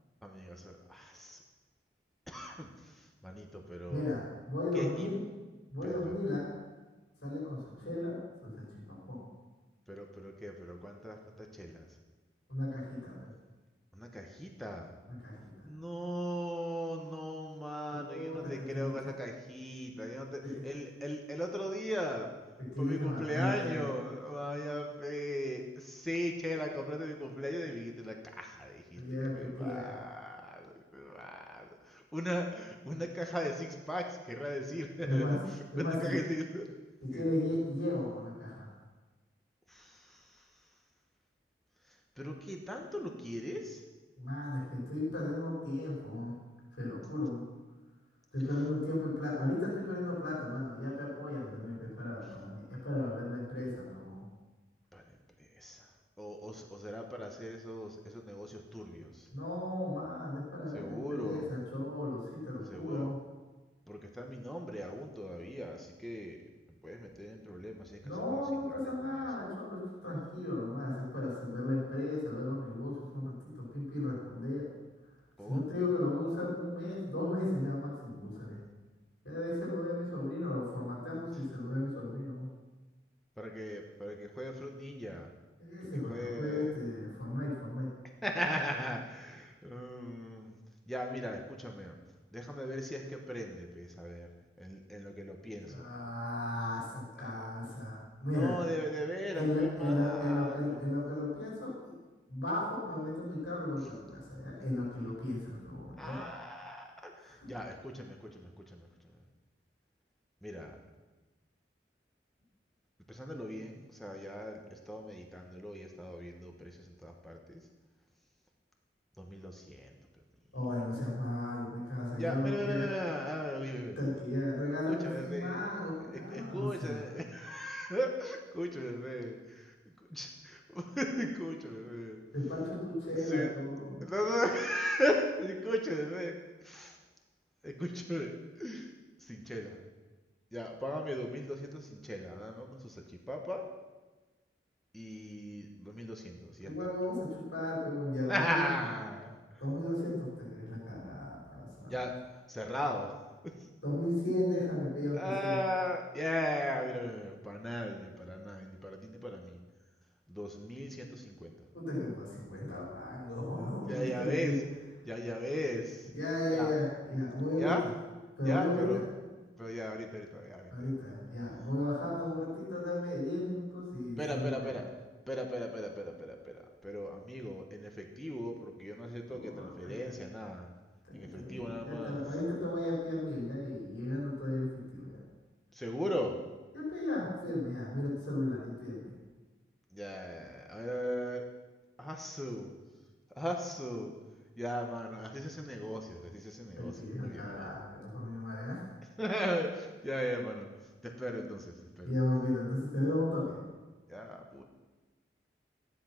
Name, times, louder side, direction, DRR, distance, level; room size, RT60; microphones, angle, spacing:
voice 1, 0.2-1.4 2.3-2.7 3.2-4.1 4.7-5.1 5.8-6.1 9.9-11.9 13.9-14.9 15.6-22.3 22.8-35.4 35.8-36.7 37.1-37.3 39.7-40.0 42.2-43.8 54.9-55.0 55.6-55.9 56.2-59.2 60.7-61.5 62.7-63.1 63.9-66.4 66.8-68.0 68.3-68.4 68.7-68.8 75.4-75.6 83.4-85.3 86.1-86.7 88.2-90.6 90.9-92.0 92.3-94.3 94.6-95.9 97.2-97.3 98.3-100.8 106.0-108.9 110.4-110.7 113.1-117.6 119.2-119.9 122.2-124.0 124.9-125.7 126.1-129.7 130.1-132.2 133.3-133.5 134.0-136.3 136.6-137.0 137.6-138.9 139.2-139.8 140.5-143.6 144.9-146.7 148.3-149.3 151.9-152.1 152.5-153.1 153.4-153.5 155.2-159.6 160.3-161.5 163.9-164.5 165.0-166.1 166.5-166.7 167.6-167.8 168.4-169.0 169.6-170.9 174.2-174.8 175.3-180.7 181.1-182.2 185.7-186.4 189.9-191.4 192.0-192.7 193.3-194.1 194.6-197.7 199.2-200.7 201.0-202.1 204.1-204.6, equal, ahead, 1 dB, 1.2 m, -38 dB
voice 2, 3.9-5.2 5.7-6.5 7.2-8.1 8.4-9.3 12.5-13.3 15.1-15.7 17.9-19.0 20.4-20.6 22.7-23.9 28.9-30.0 35.0-35.4 35.7-36.2 37.0-38.7 44.2-46.4 46.8-47.4 48.3-54.3 59.3-63.2 68.0-74.6 75.5-78.6 79.2-82.5 85.6-87.9 95.6-98.6 99.3-101.9 102.3-106.2 107.2-107.5 120.5-122.9 124.0-127.1 132.3-134.0 146.6-148.6 149.6-152.1 153.8-155.6 161.7-164.6 166.1-167.9 168.4-169.0 170.7-174.8 179.3-180.1 181.0-185.2 186.7-189.1 196.7-198.8 202.0-203.6, left 1 dB, 80° left, -5 dB, 5.5 m, -35 dB
14.5 x 10.5 x 5.9 m, 1.2 s
head